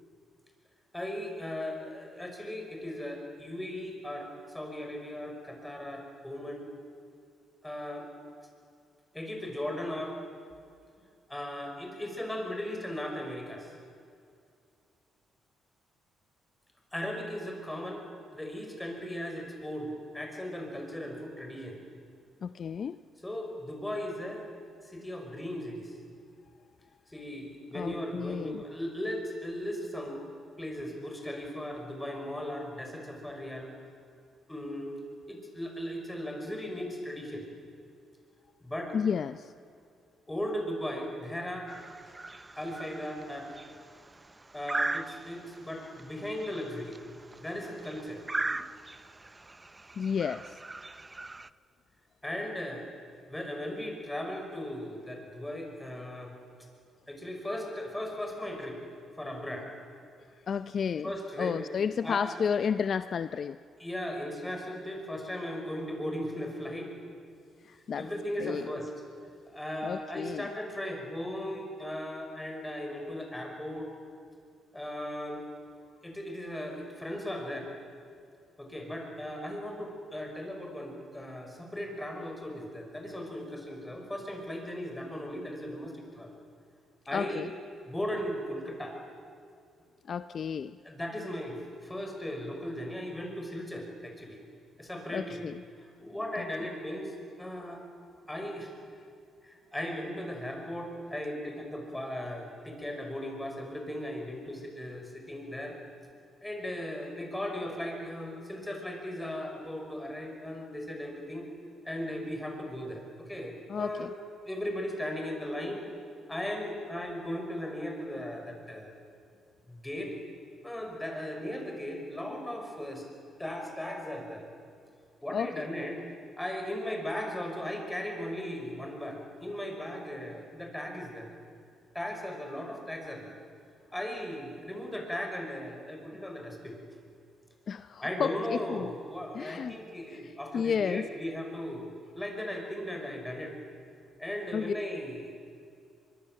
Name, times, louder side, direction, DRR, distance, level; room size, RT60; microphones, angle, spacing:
voice 1, 0.9-6.7 7.6-8.1 9.1-10.2 11.3-13.7 16.9-18.0 18.3-21.8 23.2-24.5 24.8-25.9 27.1-30.3 30.6-33.7 34.5-34.9 35.3-37.5 38.6-38.9 40.3-41.7 42.5-43.5 44.5-47.0 47.4-48.2 52.2-52.9 53.3-56.3 57.1-58.8 59.2-59.7 61.0-61.6 62.0-62.7 63.8-66.9 68.0-68.9 69.5-73.9 74.7-75.4 76.0-77.7 78.6-86.3 87.1-87.5 87.8-88.9 90.8-94.4 94.8-95.4 96.0-97.8 98.3-98.7 99.4-105.8 106.4-111.5 111.8-114.1 114.5-115.9 116.3-119.0 119.7-120.1 120.6-123.1 123.4-124.5 125.2-126.0 126.3-131.3 131.9-133.4 133.9-136.8 138.0-143.6 144.2-145.3, left 1 dB, 10° left, 2 dB, 5.8 m, -37 dB
voice 2, 22.4-23.0 27.7-28.6 38.9-39.5 48.6-48.7 50.0-50.6 60.5-63.6 67.6-68.1 68.4-68.7 69.8-70.5 87.1-87.5 90.1-90.8 95.1-95.6 96.4-96.5 113.7-114.1 125.3-125.7 137.7-138.9 139.3-139.8 140.1-141.1 144.5-144.7, left 7 dB, 55° left, 12 dB, 0.5 m, -32 dB
sound 1, 41.7-51.5, right 2 dB, 20° right, 0.6 m, -39 dB
23.5 x 23.5 x 7.7 m, 2.4 s
cardioid pair, 90°, 0 cm